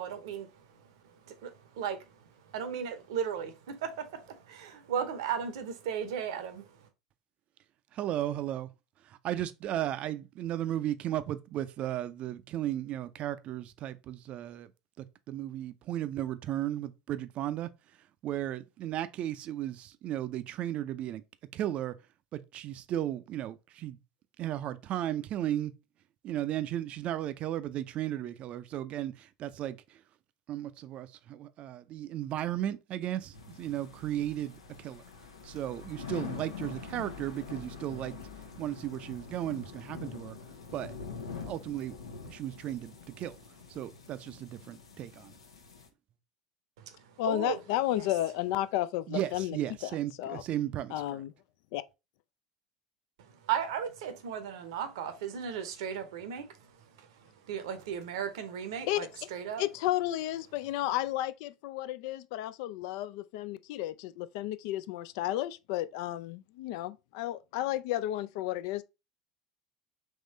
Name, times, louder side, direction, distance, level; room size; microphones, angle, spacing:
voice 1, 0.0-6.9 46.8-47.6 47.9-48.1 53.2-59.6, right 8 dB, 70° right, 0.8 m, -36 dB
voice 2, 7.9-8.7 9.0-14.7 15.0-17.7 18.2-21.2 21.5-22.0 22.3-24.0 24.4-25.7 26.2-30.0 30.5-35.0 35.4-38.1 38.6-40.4 40.7-40.9 41.4-41.9 42.3-43.4 43.7-45.3 49.1-51.2, right 12 dB, 45° right, 0.4 m, -35 dB
sound 1, 33.3-45.9, left 5 dB, 90° left, 0.7 m, -45 dB
voice 3, 47.2-49.6 49.8-50.4 50.9-51.3 51.7-51.8 58.9-59.0 59.6-68.8, left 14 dB, 65° left, 0.3 m, -32 dB
3.7 x 3.1 x 4.0 m
hypercardioid pair, 75°, 3 cm